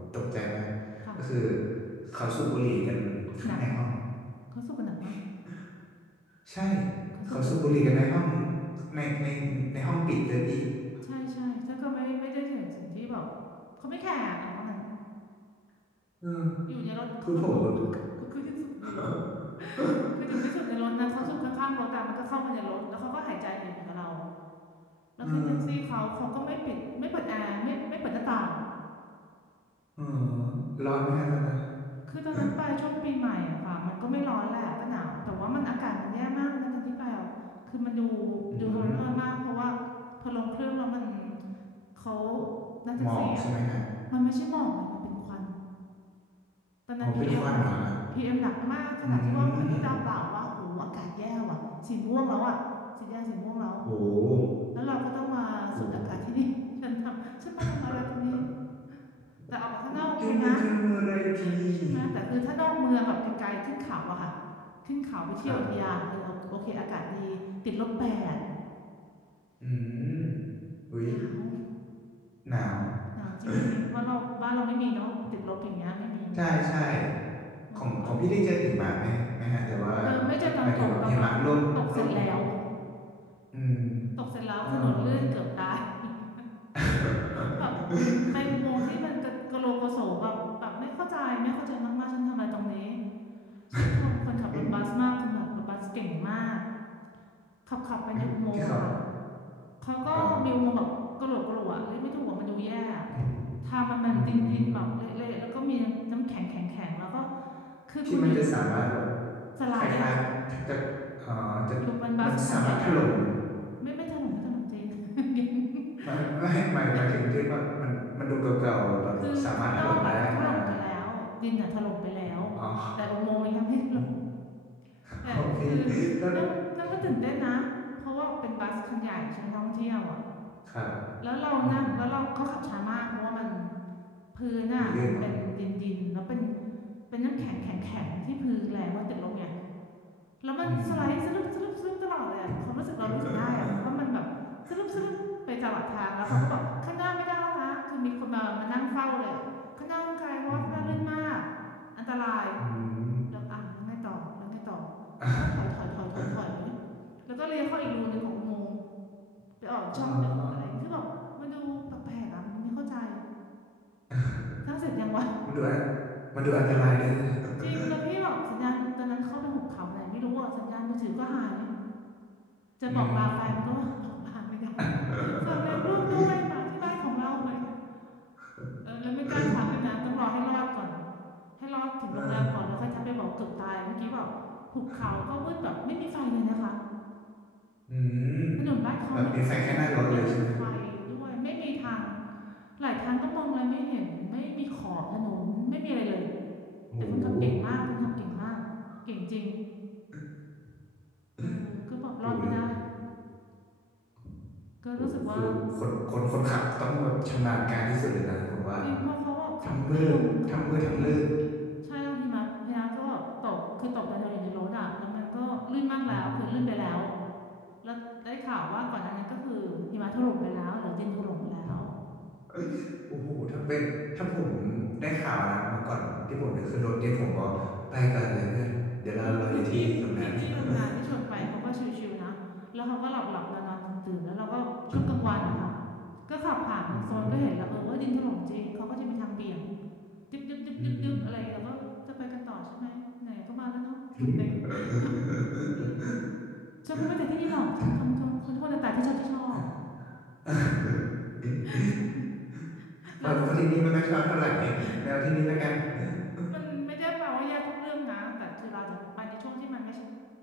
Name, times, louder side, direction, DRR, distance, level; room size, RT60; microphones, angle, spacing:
voice 1, 0.1-1.6 2.1-3.9 5.1-5.2 5.5-5.7 6.5-6.9 7.3-8.5 8.9-10.7 16.2-16.5 17.2-17.7 18.8-19.2 19.8-20.0 20.3-20.5 21.2-21.3 25.2-25.6 30.0-31.7 32.3-32.5 38.5-39.0 43.0-43.8 47.0-47.9 49.0-49.9 53.9-54.5 55.8-55.9 59.9-62.0 65.5-65.6 69.6-70.4 70.9-71.2 72.5-72.9 73.2-73.7 76.3-77.1 77.7-80.1 80.4-82.3 83.5-84.0 84.6-85.3 86.7-87.6 87.9-88.4 88.8-88.9 93.7-94.1 94.5-94.8 98.1-98.3 98.5-98.9 100.1-100.3 103.1-103.5 104.1-104.8 108.0-109.1 109.7-110.8 111.2-111.8 112.2-113.4 114.3-114.4 116.0-120.8 122.3-123.0 123.9-124.0 125.0-126.4 127.0-127.1 130.7-130.9 131.6-132.0 134.8-135.2 137.4-137.9 140.6-141.0 143.0-143.8 144.7-145.0 146.2-146.5 150.5-151.0 152.6-153.2 155.2-155.5 156.2-156.4 159.9-160.6 164.1-164.4 164.8-164.9 165.5-165.8 166.3-167.9 172.9-173.6 174.8-176.3 176.8-176.9 178.4-178.7 179.3-179.5 182.1-182.5 184.9-185.1 187.9-188.6 189.1-190.6 196.9-197.5 200.1-200.2 201.4-201.6 202.2-202.6 204.2-204.3 205.0-208.9 209.6-210.2 210.5-211.3 216.1-216.6 222.5-223.9 224.1-231.5 234.9-235.0 235.5-235.7 236.9-237.4 240.8-241.2 244.1-246.2 246.9-247.1 247.4-247.9 250.5-251.0 251.4-252.0 252.5-252.7 253.2-256.5, equal, 5° left, -9 dB, 1.8 m, -29 dB
voice 2, 4.5-5.2 7.4-7.6 11.1-13.3 13.8-14.8 16.7-17.7 18.3-19.1 19.6-19.9 20.2-24.3 25.2-28.6 32.1-37.3 37.7-39.8 40.2-41.4 42.0-42.5 42.8-43.4 44.1-45.6 46.9-47.6 48.1-51.6 51.8-52.6 53.0-53.9 54.8-56.5 56.8-58.4 58.9-59.0 59.5-60.7 61.4-61.5 61.8-64.3 64.8-67.4 67.6-68.4 71.0-71.6 72.8-72.9 73.2-76.4 77.7-78.2 80.0-81.3 81.8-82.5 84.2-86.5 87.4-87.7 88.3-93.0 93.8-96.6 97.7-99.0 99.8-100.9 101.2-103.1 103.6-107.3 107.9-108.5 109.6-110.1 111.8-113.1 113.8-116.3 117.1-117.2 119.2-122.5 123.0-124.2 125.2-125.9 126.3-127.7 128.0-130.2 131.2-133.7 134.3-136.5 137.1-139.5 140.4-144.2 144.7-145.1 145.5-149.4 149.8-151.4 152.0-152.6 153.3-154.9 155.6-156.7 157.3-158.8 159.6-161.0 161.4-163.2 164.7-165.4 167.6-171.7 172.8-174.8 175.2-177.7 178.9-181.0 181.6-184.3 184.7-186.8 188.6-192.1 192.8-196.3 197.1-198.6 199.1-199.6 201.4-202.9 204.8-205.6 208.8-211.1 211.8-217.1 217.8-221.9 229.2-229.9 230.2-232.4 232.7-235.8 236.3-239.7 240.3-244.0 244.4-245.1 245.4-245.5 245.8-246.3 246.8-249.6 251.6-251.8 252.2-252.3 253.0-253.6 254.8-255.1 255.5-256.0 256.5-260.0, left 2 dB, 75° left, 2 dB, 0.7 m, -32 dB
5.7 x 4.7 x 5.2 m, 2.1 s
head